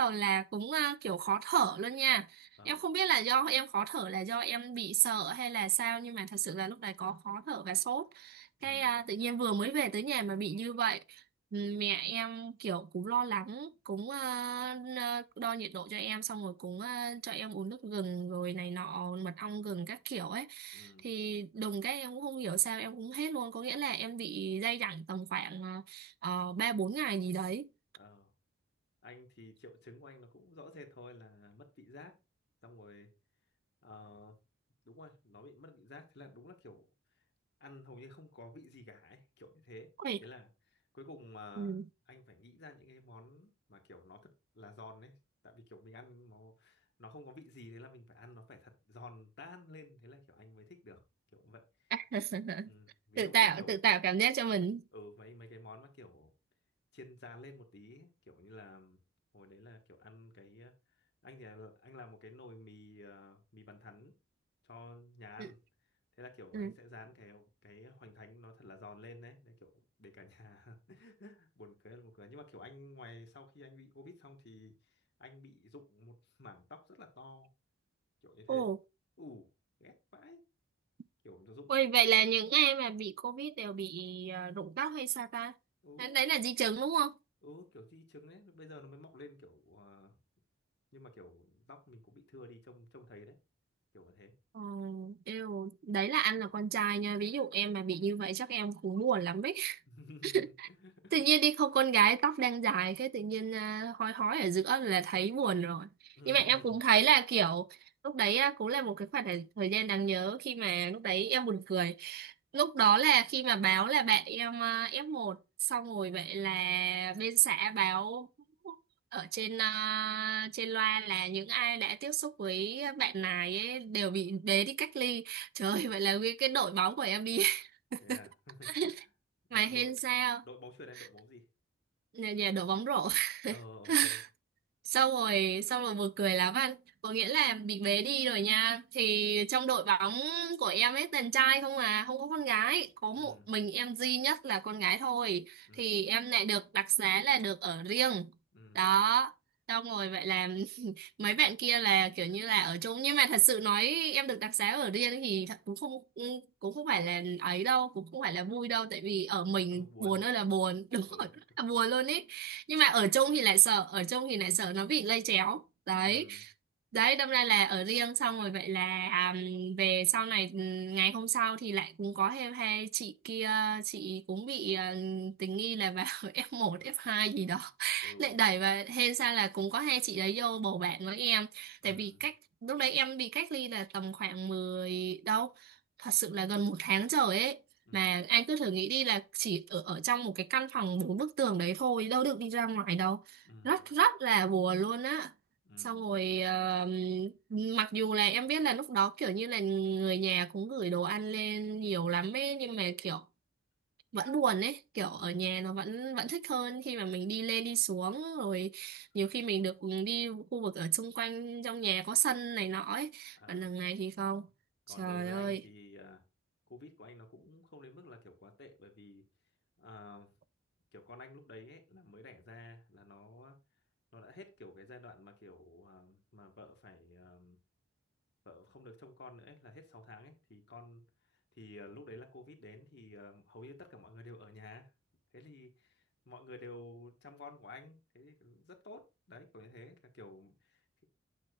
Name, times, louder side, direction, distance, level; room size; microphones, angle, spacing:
voice 1, 0.0-11.2 11.5-27.7 40.0-40.2 41.6-41.8 51.9-52.7 53.2-54.8 65.4-65.5 66.5-66.7 78.5-78.8 81.7-85.5 86.0-87.1 94.5-99.8 100.2-100.5 101.1-105.9 106.3-107.7 108.0-118.3 118.6-118.8 119.1-128.2 128.6-128.9 129.5-130.4 132.1-133.6 133.9-134.3 134.9-136.8 137.0-148.3 148.7-149.3 149.7-161.3 161.6-166.5 166.9-182.3 182.6-187.6 187.9-195.3 195.8-203.2 204.1-214.5 215.0-215.6, right 9 dB, 55° right, 0.3 m, -31 dB
voice 2, 8.6-9.0 20.7-21.1 28.0-28.3 29.0-32.1 32.6-33.1 33.8-34.4 34.8-36.9 37.6-39.9 40.2-41.8 42.1-44.2 44.5-45.1 45.4-51.0 51.3-51.6 52.6-53.7 54.9-56.3 56.9-59.0 59.3-60.7 61.2-64.1 64.6-65.6 66.2-74.7 75.2-77.5 78.2-78.7 79.2-79.5 79.8-80.4 81.2-81.7 85.8-86.2 87.4-90.2 90.9-93.4 93.9-94.3 99.9-101.3 106.2-106.8 125.6-125.9 128.0-128.9 129.5-130.0 130.4-131.4 133.4-134.2 143.1-143.5 145.7-146.0 148.5-148.9 159.7-160.2 161.1-161.3 165.9-166.4 176.8-176.9 178.0-178.3 181.8-182.2 187.9-188.2 193.5-193.8 195.6-196.1 205.1-205.5 213.4-213.7 214.9-216.2 216.7-219.2 219.8-220.3 220.9-223.6 224.1-227.6 228.4-231.0 231.5-234.9 235.3-241.1, left 2 dB, 60° left, 1.3 m, -52 dB
8.6 x 6.5 x 2.3 m
head